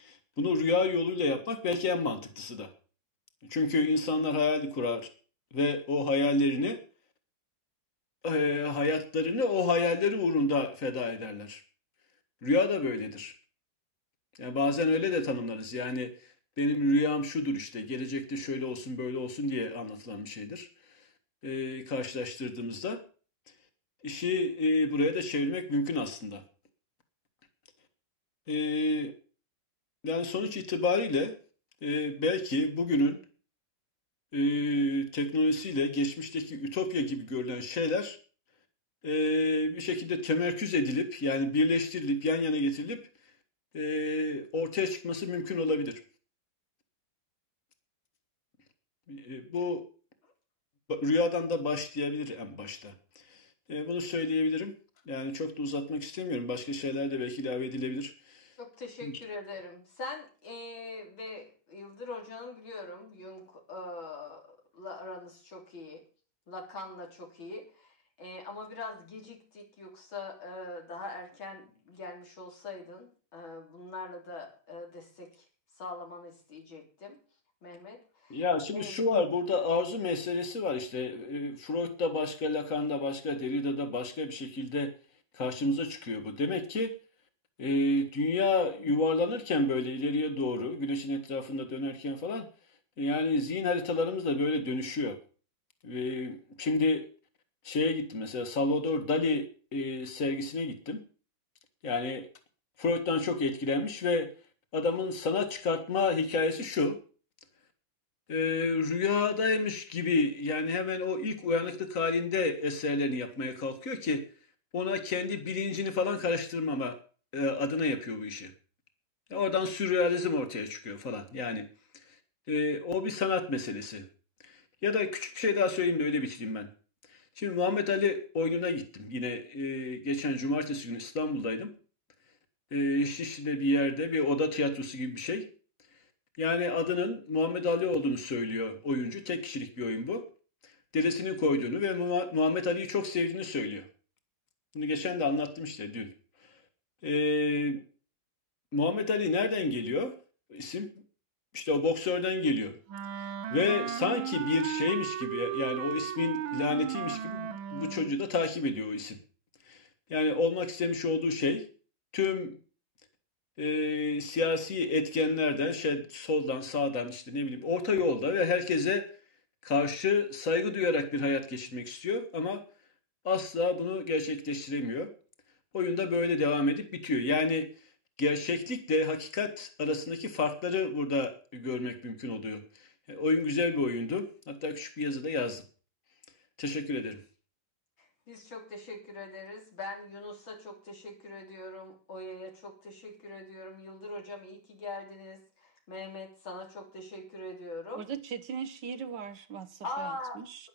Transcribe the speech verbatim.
Bunu rüya yoluyla yapmak belki en mantıklısı da. Çünkü insanlar hayal kurar ve o hayallerini, e, hayatlarını o hayalleri uğrunda feda ederler. Rüya da böyledir. Yani bazen öyle de tanımlarız. Yani benim rüyam şudur işte, gelecekte şöyle olsun böyle olsun diye anlatılan bir şeydir. E, karşılaştırdığımızda işi e, buraya da çevirmek mümkün aslında. E, yani sonuç itibariyle e, belki bugünün e, teknolojisiyle geçmişteki ütopya gibi görülen şeyler e, bir şekilde temerküz edilip, yani birleştirilip, yan yana getirilip e, ortaya çıkması mümkün olabilir. E, bu rüyadan da başlayabilir en başta. E, bunu söyleyebilirim. Yani çok da uzatmak istemiyorum. Başka şeyler de belki ilave edilebilir. Çok teşekkür ederim. Sen e, ve Yıldır Hoca'nın biliyorum Jung'la aranız çok iyi. Lacan'la çok iyi. E, ama biraz geciktik. Yoksa e, daha erken gelmiş olsaydın e, bunlarla da e, destek sağlamanı isteyecektim. Mehmet. Ya şimdi şu var, burada arzu meselesi var işte. Freud da başka, Lacan da başka, Derrida da başka bir şekilde karşımıza çıkıyor bu. Demek ki e, dünya yuvarlanırken böyle ileriye doğru, güneşin etrafında dönerken falan, yani zihin haritalarımız da böyle dönüşüyor. E, şimdi şeye gittim mesela, Salvador Dali e, sergisine gittim. Yani Freud'dan çok etkilenmiş ve adamın sanat çıkartma hikayesi şu. E, rüyadaymış gibi, yani hemen o ilk uyanıklık halinde eserlerini yapmaya kalkıyor ki ona kendi bilincini falan karıştırmama e, adına yapıyor bu işi. E, oradan sürrealizm ortaya çıkıyor falan. Yani e, o bir sanat meselesi. Ya da küçük bir şey daha söyleyeyim de öyle bitireyim ben. Şimdi Muhammed Ali oyununa gittim. Yine e, geçen cumartesi günü İstanbul'daydım. E, Şişli'de bir yerde bir oda tiyatrosu gibi bir şey. Yani adının Muhammed Ali olduğunu söylüyor oyuncu. Tek kişilik bir oyun bu. Dedesinin koyduğunu ve Muhammed Ali'yi çok sevdiğini söylüyor. Bunu geçen de anlattım işte dün. Ee, Muhammed Ali nereden geliyor? İsim işte o boksörden geliyor. Ve sanki bir şeymiş gibi, yani o ismin lanetiymiş gibi bu çocuğu da takip ediyor o isim. Yani olmak istemiş olduğu şey tüm E, siyasi etkenlerden, şey, soldan, sağdan, işte ne bileyim orta yolda ve herkese karşı saygı duyarak bir hayat geçirmek istiyor ama asla bunu gerçekleştiremiyor. Oyunda böyle devam edip bitiyor. Yani gerçeklikle hakikat arasındaki farkları burada görmek mümkün oluyor. Yani oyun güzel bir oyundu. Hatta küçük bir yazıda yazdım. Teşekkür ederim. Biz çok teşekkür ederiz. Ben Yunus'a çok teşekkür ediyorum. Oya'ya çok teşekkür ediyorum. Yıldır Hocam iyi ki geldiniz. Mehmet sana çok teşekkür ediyorum. Burada Çetin'in şiiri var. WhatsApp'a atmış.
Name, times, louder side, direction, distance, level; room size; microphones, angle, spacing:
voice 1, 0.0-2.7 3.5-5.1 5.5-6.8 8.2-11.6 12.4-13.3 14.4-16.1 16.6-20.7 21.4-23.0 24.0-26.4 28.5-29.1 30.0-31.4 31.8-33.2 34.3-38.2 39.0-43.0 43.7-46.0 49.1-49.8 50.9-52.9 53.7-54.7 55.1-58.4 59.0-59.1 78.3-84.9 85.4-86.9 87.6-92.5 93.0-95.2 95.8-97.0 97.7-101.0 101.8-102.3 102.8-104.3 104.7-107.0 108.3-114.3 114.7-117.0 117.3-118.5 119.3-121.7 122.5-124.1 124.8-126.7 127.4-131.7 132.7-135.5 136.4-140.3 140.9-143.9 144.7-146.1 147.0-147.8 148.7-150.2 150.5-150.9 151.5-152.8 153.5-159.2 159.7-159.8 160.1-161.7 162.1-162.6 163.6-169.1 169.6-172.6 173.3-175.1 175.7-177.7 178.2-182.6 183.1-185.6 186.6-187.2, left 3 dB, 45° left, 2.0 m, -29 dB
voice 2, 58.6-66.1 66.5-75.5 75.8-77.2 77.6-78.4 78.7-79.0 188.0-198.0 199.8-200.4, left 2 dB, 90° left, 4.4 m, -43 dB
Wind instrument woodwind instrument, 152.9-158.1, right 10 dB, 85° right, 1.7 m, -35 dB
voice 3, 197.9-200.7, right 7 dB, 65° right, 1.6 m, -39 dB
11.0 x 11.0 x 7.3 m
omnidirectional pair, 2.1 m